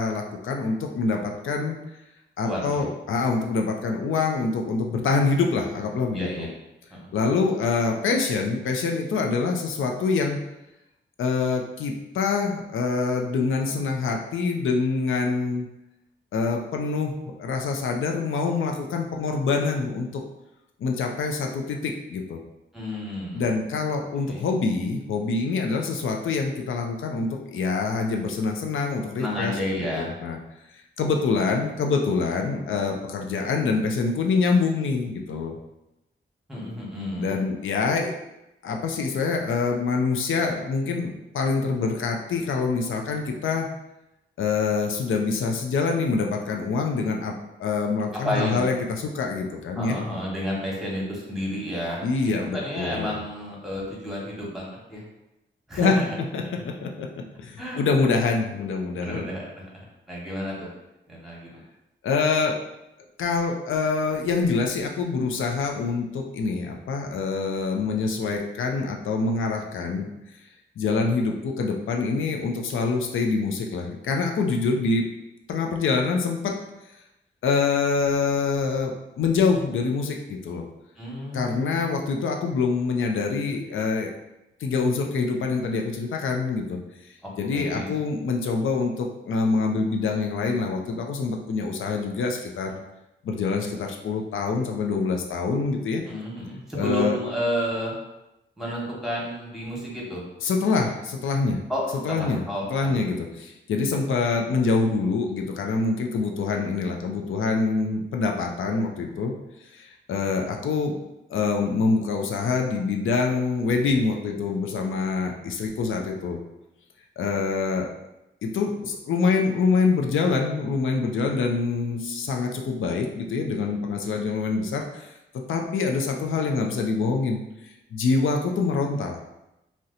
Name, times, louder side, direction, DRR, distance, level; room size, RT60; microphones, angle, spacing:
voice 1, 0.0-1.8 2.4-6.5 7.1-10.4 11.2-15.7 16.3-20.2 20.8-22.4 23.3-29.6 30.0-30.4 31.0-35.5 37.2-38.1 38.6-43.7 44.4-47.3 47.6-50.0 52.0-53.2 55.8-55.9 56.3-56.4 56.8-57.1 57.4-59.2 62.0-62.5 63.2-70.1 70.8-75.0 75.5-76.5 77.4-80.6 81.3-84.1 84.6-86.8 87.4-92.8 93.2-96.0 96.8-97.2 100.4-101.6 102.0-102.4 102.7-109.3 109.7-111.0 111.3-116.4 117.2-117.9 118.4-125.1 125.5-127.4 127.9-129.2, left 4 dB, 90° left, 2 dB, 0.4 m, -25 dB
voice 2, 2.4-2.9 6.1-6.5 6.9-7.1 22.7-23.4 24.0-24.5 29.2-30.1 36.5-37.3 48.1-48.7 49.7-55.0 55.7-56.1 56.5-56.6 57.6-57.8 59.0-59.6 60.1-60.7 61.1-61.6 81.0-82.0 87.2-87.9 96.1-97.9 98.6-100.2 101.7-101.8 102.1-102.9, equal, ahead, -5 dB, 1.1 m, -31 dB
2.7 x 2.1 x 3.7 m, 0.91 s
cardioid pair, 85°, 20 cm